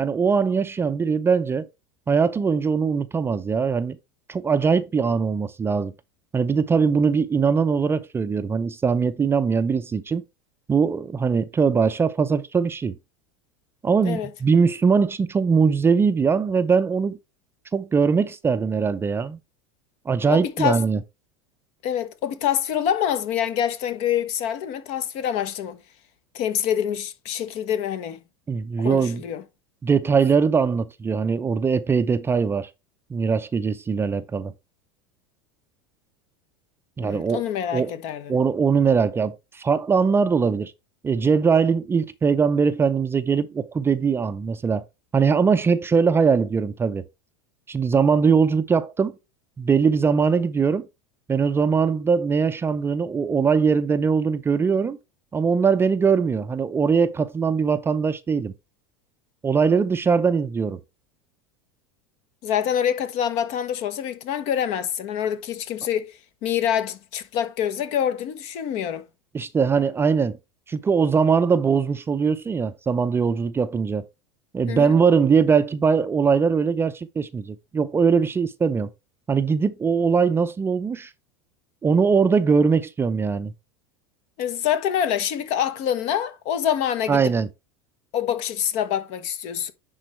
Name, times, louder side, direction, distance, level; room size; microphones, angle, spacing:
voice 1, 0.0-1.7 2.1-4.0 4.3-5.9 6.3-10.2 10.7-13.0 13.8-17.2 17.7-19.4 20.1-21.0 28.5-29.2 29.8-32.7 33.1-34.5 37.0-37.4 37.7-37.9 38.3-40.7 41.0-44.8 45.1-47.1 47.7-49.2 49.6-50.9 51.3-55.0 55.3-58.5 59.4-60.8 69.3-70.4 70.7-74.1 74.5-78.9 79.3-81.1 81.8-83.5 87.1-87.5, right 5 dB, 20° right, 0.5 m, -21 dB
voice 2, 20.3-20.8 21.8-25.8 26.3-28.2 28.8-29.4 37.0-38.3 62.4-66.1 66.4-69.0 74.7-75.0 84.4-87.2 88.1-89.7, left 9 dB, 55° left, 1.1 m, -26 dB
10.0 x 3.9 x 3.1 m
supercardioid pair, 115°, 13 cm